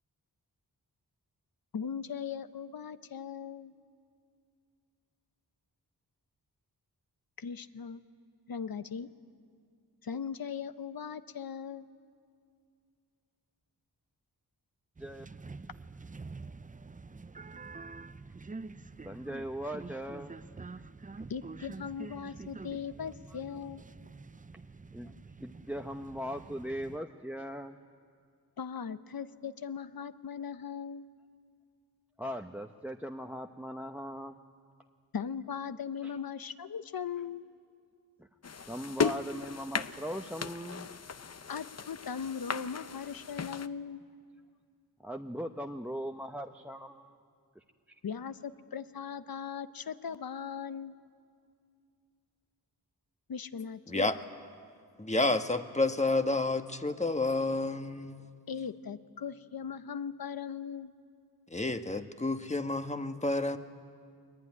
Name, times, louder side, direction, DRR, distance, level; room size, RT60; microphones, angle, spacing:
voice 1, 1.7-3.7 7.4-8.0 8.5-9.1 10.0-11.9 21.3-23.8 28.6-31.0 35.1-37.4 41.5-44.0 48.0-50.9 53.3-54.1 58.5-60.9, left 7 dB, 65° left, 12 dB, 1.0 m, -39 dB
sound 1, 15.0-27.0, right 3 dB, 20° right, 0.6 m, -47 dB
voice 2, 19.0-20.3 23.3-23.4 24.9-25.1 25.4-27.8 32.2-34.4 36.0-36.2 38.2-38.3 38.7-40.9 45.0-47.2 47.5-48.0, equal, 5° right, 5 dB, 0.9 m, -39 dB
sound 2, 38.4-43.7, left 6 dB, 40° left, 0.8 m, -36 dB
voice 3, 53.9-54.2 55.0-58.2 61.5-63.6, left 2 dB, 20° left, 8 dB, 1.3 m, -30 dB
22.5 x 22.5 x 9.7 m, 2.2 s
wide cardioid pair, 70°, 39 cm